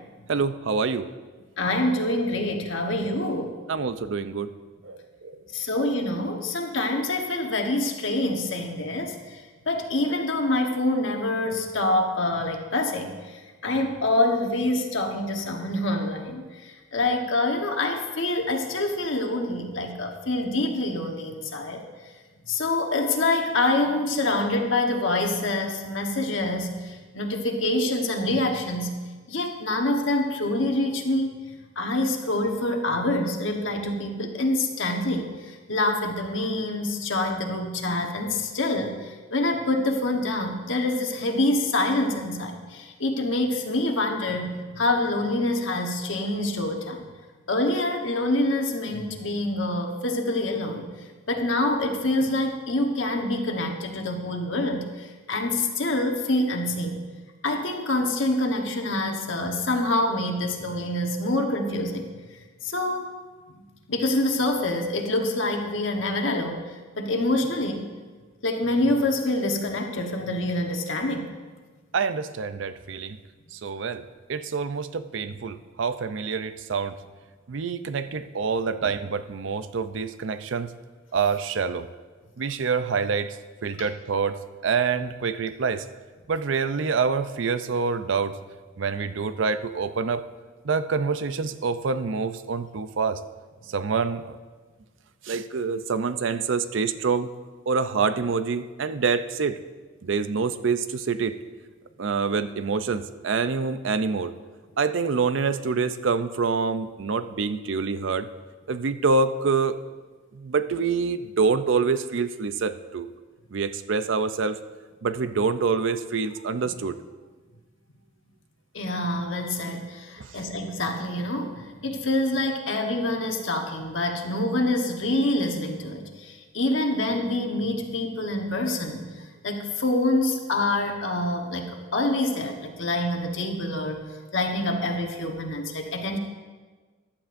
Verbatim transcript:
Hello, how are you? I'm doing great. How are you? I'm also doing good. So, you know, sometimes I feel very strange saying this, but even though my phone never stop uh, like buzzing, I am always talking to someone online. Like, uh, you know, I feel, I still feel lonely, like, uh, feel deeply lonely inside. So it's like I am surrounded by the voices, messages, notifications, and reactions, yet none of them truly reach me. I scroll for hours, reply to people instantly, laugh at the memes, join the group chat, and still, when I put the phone down, there is this heavy silence inside. It makes me wonder how loneliness has changed over time. Earlier, loneliness meant being uh, physically alone, but now it feels like you can be connected to the whole world and still feel unseen. I think constant connection has uh, somehow made this loneliness more confusing. So, because on the surface, it looks like we are never alone, but emotionally, like many of us feel disconnected from the real understanding. I understand that feeling so well. It's almost a painful how familiar it sounds. We connected all the time, but most of these connections are shallow. We share highlights, filtered thoughts, and quick replies, but rarely our fears or doubts. When we do try to open up, the conversations often moves on too fast. Someone like uh, someone sends a stay strong or a heart emoji and that's it. There is no space to sit it uh, with emotions any, anymore. I think loneliness today come from not being truly heard. We talk uh, but we don't always feel listened to. We express ourselves but we don't always feel understood. Yeah, well said. Yes, exactly. You know, it feels like everyone is talking, but no one is really listening to it. Even when we meet people in person, like phones are uh, like always there, like lying on the table or lighting up every few minutes, like attention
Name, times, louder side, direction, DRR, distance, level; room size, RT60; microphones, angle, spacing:
voice 1, 0.3-1.1 3.7-4.5 4.8-5.4 71.9-73.2 73.5-77.0 77.5-80.8 81.1-81.9 82.4-85.9 86.3-88.4 88.8-90.3 90.6-93.2 93.7-94.4 95.2-97.3 97.7-99.6 100.0-101.4 102.0-104.3 104.8-108.3 108.7-109.8 110.3-113.1 113.5-114.6 115.0-117.0 120.2-120.4, right 5 dB, 70° right, 12 dB, 0.5 m, -26 dB
voice 2, 1.6-3.6 5.5-21.8 22.5-28.9 29.3-31.4 31.8-47.1 47.5-50.9 51.3-57.0 57.4-62.1 62.6-63.1 63.5-63.6 63.9-66.6 67.0-67.8 68.4-71.3 118.7-129.0 129.4-134.0 134.3-136.2, left 2 dB, 70° left, 3 dB, 1.2 m, -26 dB
15.0 x 11.5 x 2.6 m, 1.4 s
head